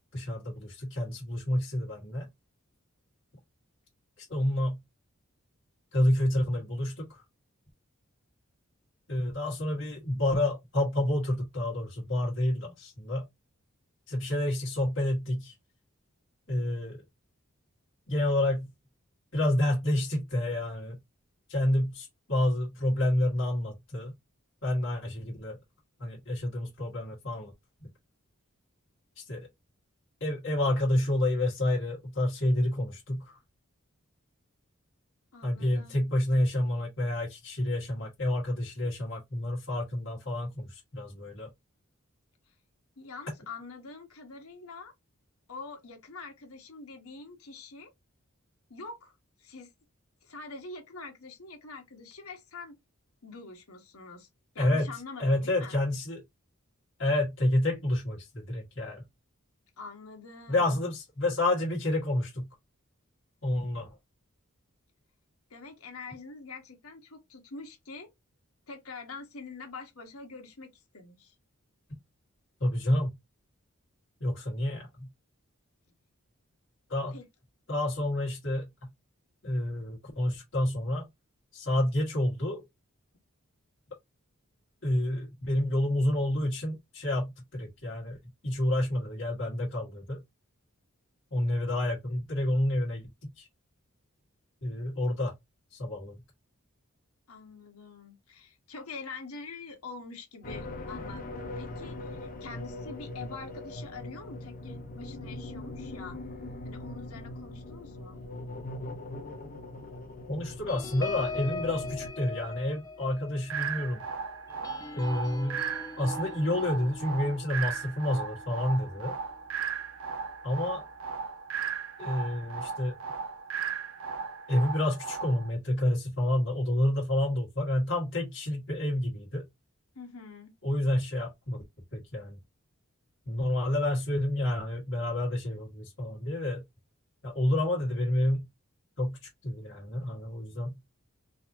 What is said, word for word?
Dışarıda buluştuk. Kendisi buluşmak istedi benimle. İşte onunla Kadıköy tarafında bir buluştuk. Ee, daha sonra bir bara, pub, pub'a oturduk daha doğrusu. Bar değildi aslında. İşte bir şeyler içtik, sohbet ettik. Ee, genel olarak biraz dertleştik de yani. Kendi bazı problemlerini anlattı. Ben de aynı şekilde hani yaşadığımız problemleri falan anlattık. İşte ev, ev arkadaşı olayı vesaire o tarz şeyleri konuştuk. Hani bir ev Anladım. tek başına yaşamak veya iki kişiyle yaşamak, ev arkadaşıyla yaşamak bunların farkından falan konuştuk biraz böyle. Yalnız anladığım kadarıyla o yakın arkadaşım dediğin kişi yok. Siz sadece yakın arkadaşının yakın arkadaşı ve sen buluşmuşsunuz. Yanlış Evet, anlamadım evet değil evet mi? kendisi evet teke tek buluşmak istedi direkt yani. Ve aslında Anladım. biz- ve sadece bir kere konuştuk onunla. Demek enerjiniz gerçekten çok tutmuş ki tekrardan seninle baş başa görüşmek istemiş. Tabii canım. Yoksa niye ya? Daha Peki. daha sonra işte e, konuştuktan sonra saat geç oldu. E, benim yolum uzun olduğu için şey yaptık direkt yani hiç uğraşma dedi gel bende kal dedi. Onun evi daha yakın. Direkt onun evine gittik. E, orada sabahladık. Anladım. Çok eğlenceli olmuş gibi anlattın. Peki kendisi bir ev arkadaşı arıyor mu? Tek başına yaşıyormuş ya. Hani onun üzerine konuştunuz mu? Konuştuk aslında da evim biraz küçük dedi yani ev arkadaşı bilmiyorum. E, aslında iyi oluyor dedi çünkü benim için de masrafım az olur falan dedi. Ama e, işte evi biraz küçük onun metrekaresi falan da odaları da falan da ufak. Yani tam tek kişilik bir ev gibiydi. Hı hı. O yüzden şey yapmadık pek yani. Normalde ben söyledim yani hani beraber de şey yapabiliriz falan diye de ya olur ama dedi benim evim çok küçük dedi yani. Hani o yüzden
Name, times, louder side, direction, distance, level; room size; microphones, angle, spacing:
voice 1, 0.1-2.3 4.2-4.8 5.9-7.2 9.1-13.2 14.1-15.5 16.5-17.0 18.1-18.7 19.3-21.0 21.5-24.1 24.6-25.6 26.0-27.5 27.8-27.9 29.2-29.5 30.2-33.4 35.4-41.5 54.6-54.9 55.2-56.2 57.0-59.0 60.5-62.5 63.4-63.9 72.6-73.1 74.2-75.1 76.9-77.2 77.7-78.7 79.4-81.1 81.5-82.6 84.8-88.2 88.4-90.2 91.3-93.0 93.4-93.5 94.6-95.3 95.7-96.1 110.3-114.0 114.9-115.6 116.0-119.1 120.4-120.8 122.0-123.0 124.5-129.4 130.6-131.6 131.9-132.4 133.3-136.6 137.2-138.4 139.0-140.7, left 1 dB, 60° left, 1.6 m, -29 dB
voice 2, 35.3-36.1 43.0-44.9 45.5-47.9 48.7-49.7 50.2-52.8 53.2-54.3 54.5-55.8 59.8-60.8 65.5-68.1 68.7-71.3 77.1-77.2 97.3-106.2 106.6-108.2 129.9-130.5, left 4 dB, 85° left, 1.2 m, -45 dB
sound 1, 100.4-112.1, left 2 dB, 40° left, 0.8 m, -41 dB
sound 2, 110.7-119.6 120.0-120.2 120.5-120.8, left 3 dB, 15° left, 0.5 m, -41 dB
sound 3, 113.5-125.5, right 6 dB, 70° right, 0.5 m, -36 dB
3.9 x 2.8 x 2.6 m
head